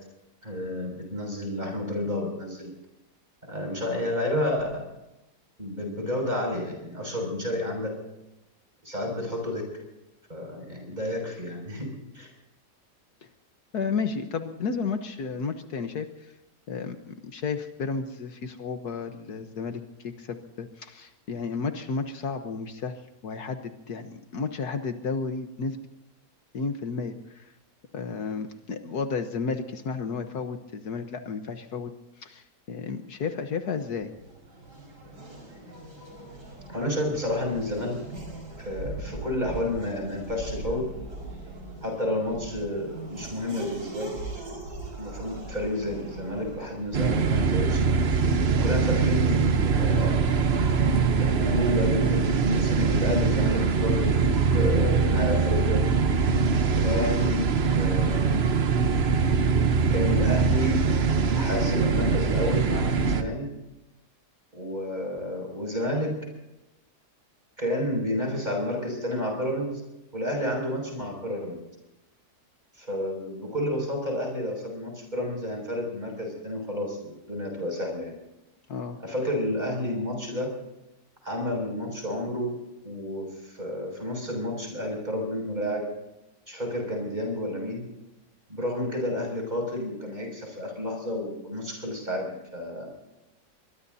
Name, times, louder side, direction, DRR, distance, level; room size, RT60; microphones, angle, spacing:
voice 1, 0.4-2.7 3.5-4.9 5.6-7.9 8.8-9.8 10.3-11.9 12.1-12.3 36.7-38.0 38.6-40.9 41.8-44.2 45.0-47.9 48.6-50.2 51.2-55.8 56.8-57.5 57.7-58.4 59.9-60.9 61.4-63.5 64.5-66.3 67.6-69.8 70.1-71.6 72.7-78.1 79.0-80.5 81.2-85.9 86.5-87.8 88.5-92.9, left 1 dB, 25° right, 0 dB, 6.7 m, -30 dB
voice 2, 13.7-16.3 16.7-25.8 26.5-27.5 27.9-31.9 32.2-34.1 78.7-79.0, left 5 dB, 70° left, 7 dB, 1.7 m, -32 dB
Race car auto racing / Accelerating revving vroom, 33.7-49.3, right 2 dB, 80° right, 6.1 m, -41 dB
sound 1, 46.9-63.2, right 5 dB, 45° right, 1.1 m, -23 dB
23.5 x 22.5 x 2.8 m, 0.96 s
omnidirectional pair, 1.8 m